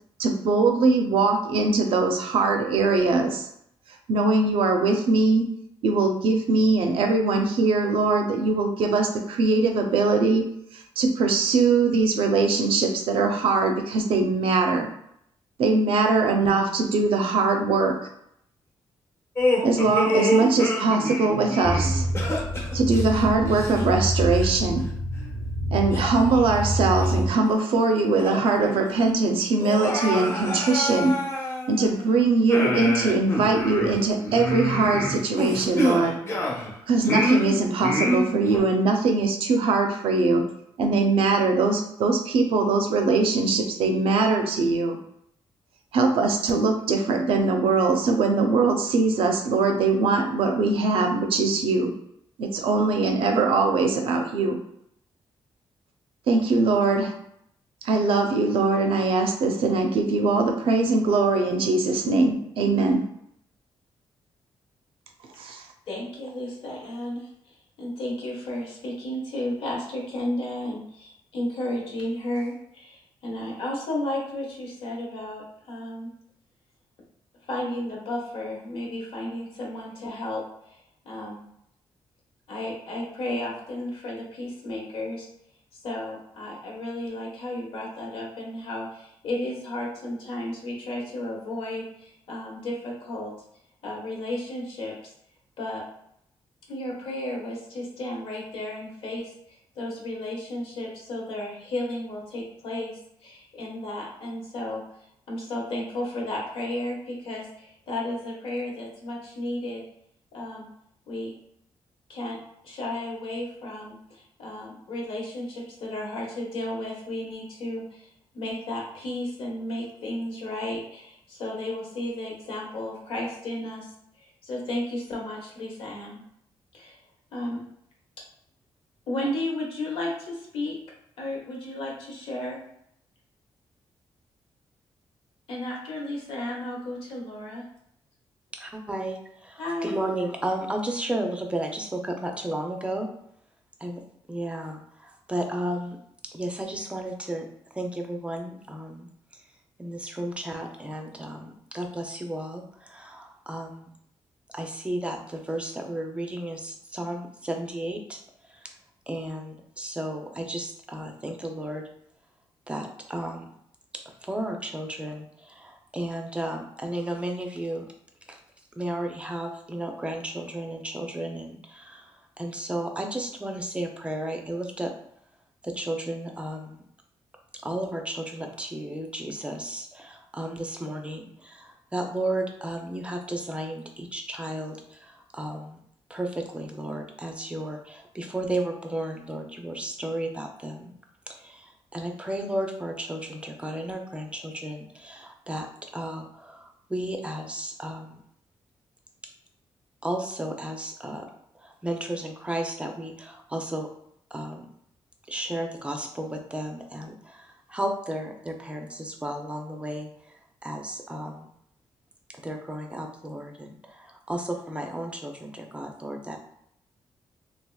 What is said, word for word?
to boldly walk into those hard areas, knowing you are with me. You will give me and everyone here, Lord, that you will give us the creative ability to pursue these relationships that are hard because they matter. They matter enough to do the hard work as long as much as possible with us, to do the hard work of restoration and humble ourselves and come before you with a heart of repentance, humility, and contrition, and to bring you into, invite you into every hard situation, Lord, because nothing is impossible for you and nothing is too hard for you, and they matter. Those, those people, those relationships, they matter to you. Help us to look different than the world, so when the world sees us, Lord, they want what we have, which is you. It's only and ever always about you. Thank you, Lord. I love you, Lord, and I ask this, and I give you all the praise and glory in Jesus' name. Amen. Thank you, Lisa Ann, and thank you for speaking to Pastor Kenda and encouraging her. And I also liked what you said about um, finding the buffer, maybe finding someone to help. Um, I, I pray often for the peacemakers. So I, I really like how you brought that up and how it is hard sometimes. We try to avoid um, difficult uh, relationships, but your prayer was to stand right there and face those relationships so their healing will take place in that. And so I'm so thankful for that prayer, because that is a prayer that's much needed. Um, we can't shy away from Um, relationships that are hard to deal with. We need to make that peace and make things right so they will see the example of Christ in us. So thank you so much, Lisa Ann. Um, Wendy, would you like to speak, or would you like to share? And after Lisa Ann, I'll go to Laura. Hi. Hi. Good morning. Um, I'll just share a little bit. I just woke up not too long ago. I, yeah, but um, yes, I just wanted to thank everyone um, in this room chat, and um, God bless you all. Um, I see that the verse that we're reading is Psalm seventy-eight, and so I just uh, thank the Lord that um, for our children, and um, and I know many of you may already have, you know, grandchildren and children, and And so I just want to say a prayer. I, I lift up the children, um, all of our children up to you, Jesus, um, this morning. That, Lord, um, you have designed each child um, perfectly, Lord, as your, before they were born, Lord, you wrote a story about them. And I pray, Lord, for our children, dear God, and our grandchildren, that uh, we as, um, also as, uh, mentors in Christ, that we also um, share the gospel with them and help their, their parents as well along the way as um, they're growing up, Lord. And also for my own children, dear God, Lord, that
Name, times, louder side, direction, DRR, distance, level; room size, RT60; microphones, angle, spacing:
voice 1, 0.2-3.5 4.1-5.5 5.8-10.4 10.7-14.9 15.6-18.0 19.6-22.1 22.7-24.8 25.7-31.2 31.7-36.1 36.9-40.4 40.8-45.0 45.9-51.9 52.4-54.6 56.3-57.1 57.8-63.0 65.4-65.6, right 3 dB, 85° right, 4 dB, 0.5 m, -22 dB
sound 1, 19.4-24.1 24.3-24.5 25.2-25.3 25.9-27.2 27.6-27.7 28.1-28.7 28.9-29.0 29.6-32.0 32.5-36.7 37.1-38.6, equal, 30° left, 0.7 m, -27 dB
sound 2, 21.6-27.3, equal, 50° left, 1.1 m, -27 dB
voice 2, 65.9-67.3 67.8-76.1 77.5-80.8 81.0-81.4 82.5-85.3 85.8-93.3 93.8-94.9 95.6-95.8 96.7-99.3 99.7-104.8 105.3-109.8 110.3-110.7 111.1-111.3 112.1-112.4 112.6-118.1 118.3-123.9 124.2-126.2 126.7-127.0 127.3-127.6 129.1-130.7 131.2-132.6 135.5-137.6 139.6-140.0, left 1 dB, 85° left, -3 dB, 1.2 m, -33 dB
voice 3, 138.5-143.1 143.8-144.0 144.3-146.0 146.3-147.5 147.7-149.4 149.8-153.9 154.5-158.2 158.5-158.7 159.1-161.8 162.7-163.5 164.1-167.9 168.3-168.4 168.8-174.9 175.6-176.8 177.6-185.8 186.1-190.9 191.3-198.2 200.0-201.3 201.5-203.9 204.3-204.7 205.3-210.3 210.6-211.5 212.3-216.4, right 1 dB, 15° right, 3 dB, 0.4 m, -33 dB
3.3 x 2.8 x 2.3 m, 0.73 s
cardioid pair, 125°, 9 cm